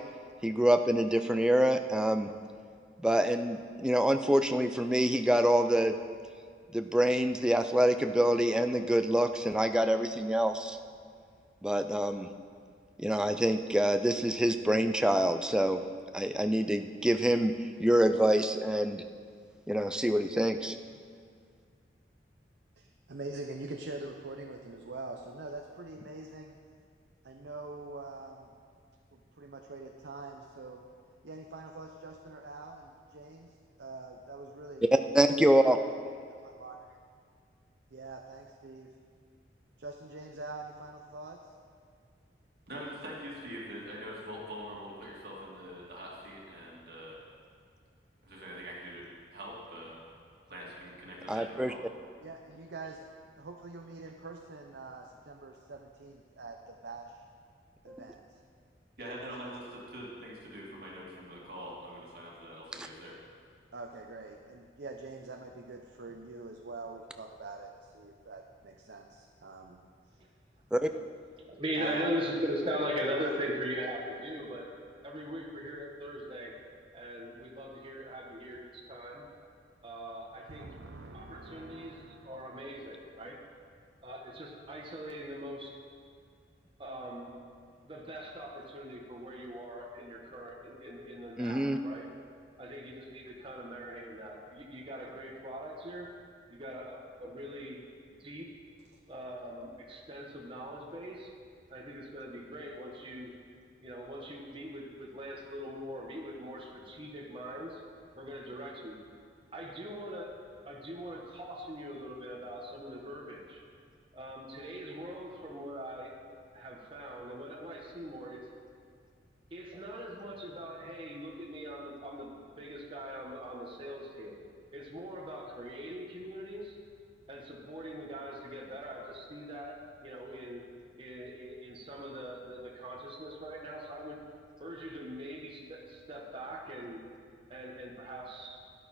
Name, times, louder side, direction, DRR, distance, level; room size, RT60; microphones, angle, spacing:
voice 1, 0.4-2.3 3.0-6.0 6.7-10.8 11.6-12.3 13.0-15.8 16.1-19.0 19.7-20.8 34.8-35.8 51.3-51.7 57.9-58.0 62.7-62.9 70.7-70.9 91.4-91.8, right 1 dB, 5° right, 7 dB, 0.4 m, -26 dB
voice 2, 22.8-26.6 27.2-28.5 29.1-30.8 31.2-34.8 35.3-37.0 37.9-38.9 39.8-41.4 52.2-53.0 53.4-57.2 57.8-58.4 59.2-59.3 63.7-69.8 71.8-72.1 73.2-73.3 80.5-82.7, right 3 dB, 80° right, 2 dB, 0.7 m, -45 dB
voice 3, 42.7-47.2 48.2-50.0 50.5-51.8 59.0-63.2, equal, 55° right, -4 dB, 2.5 m, -44 dB
voice 4, 71.5-74.7 75.0-76.6 76.9-79.3 79.8-80.7 81.1-83.4 84.0-85.7 86.8-87.3 87.8-92.1 92.6-96.1 96.5-97.8 98.2-98.5 99.1-101.3 101.7-103.3 103.8-107.8 108.2-109.0 109.5-113.6 114.1-116.1 116.5-118.5 119.5-124.4 124.7-126.8 127.3-130.6 131.0-134.2 134.6-137.0 137.5-138.6, equal, 30° right, -1 dB, 1.2 m, -41 dB
12.0 x 10.5 x 4.2 m, 2.1 s
head